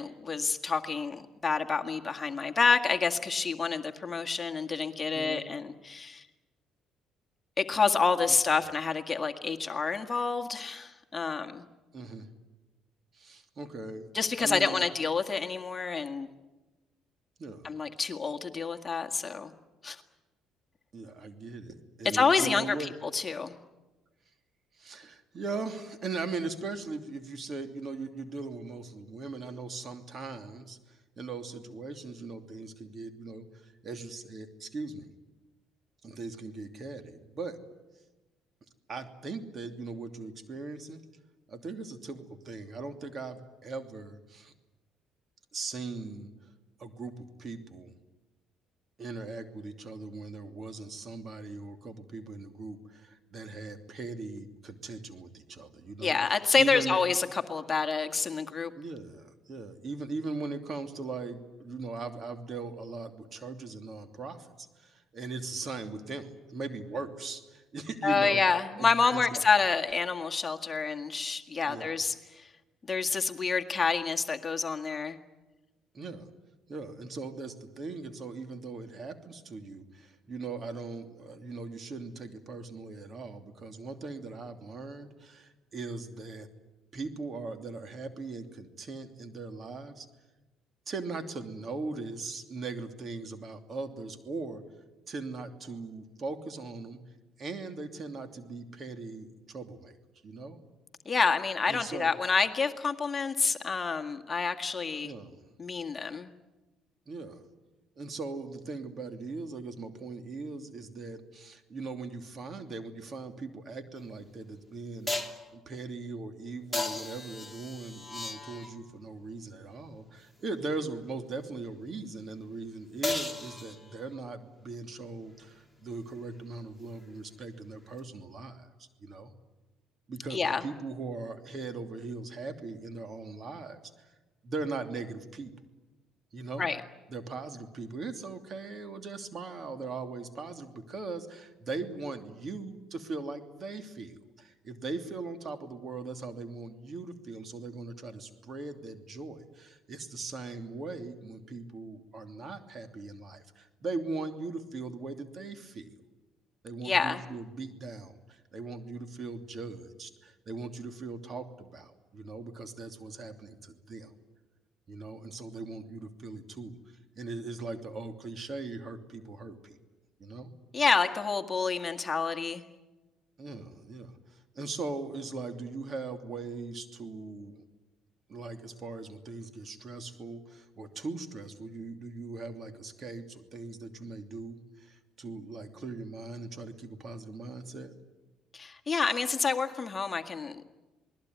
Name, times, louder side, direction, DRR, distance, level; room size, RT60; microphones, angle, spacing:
voice 1, 0.0-6.3 7.6-11.7 14.1-16.3 17.6-19.5 19.8-20.0 22.0-23.6 56.0-58.7 68.0-72.5 72.9-75.2 101.1-105.1 105.6-106.3 130.3-130.6 136.6-136.8 156.8-157.2 170.7-172.6 188.5-190.6, left 4 dB, 30° left, 4 dB, 1.9 m, -28 dB
voice 2, 5.1-5.4 8.3-8.4 11.9-12.3 13.1-14.1 14.4-14.8 17.4-17.7 20.9-22.9 24.7-35.1 36.0-37.6 38.9-41.0 41.5-44.5 45.5-46.3 46.8-47.9 49.0-57.0 58.7-68.4 68.8-69.4 71.7-72.1 75.9-76.3 76.7-86.5 86.9-90.1 90.9-94.6 95.1-97.0 97.4-100.0 100.2-100.6 101.7-102.1 105.0-105.5 107.1-107.4 108.0-115.1 115.5-129.3 130.1-134.1 134.4-135.5 136.3-136.7 137.1-155.9 156.6-164.1 164.9-166.8 167.2-169.8 170.2-170.5 173.4-177.6 178.3-187.9, right 3 dB, 45° right, 7 dB, 2.9 m, -40 dB
Steel-plate-bangs-outsidewithbirds, 114.0-114.1 115.1-115.5 116.7-118.9 123.0-124.1 128.0-128.1, left 2 dB, ahead, 3.4 m, -35 dB
28.0 x 20.0 x 9.5 m, 1.1 s
supercardioid pair, 80°, 0 cm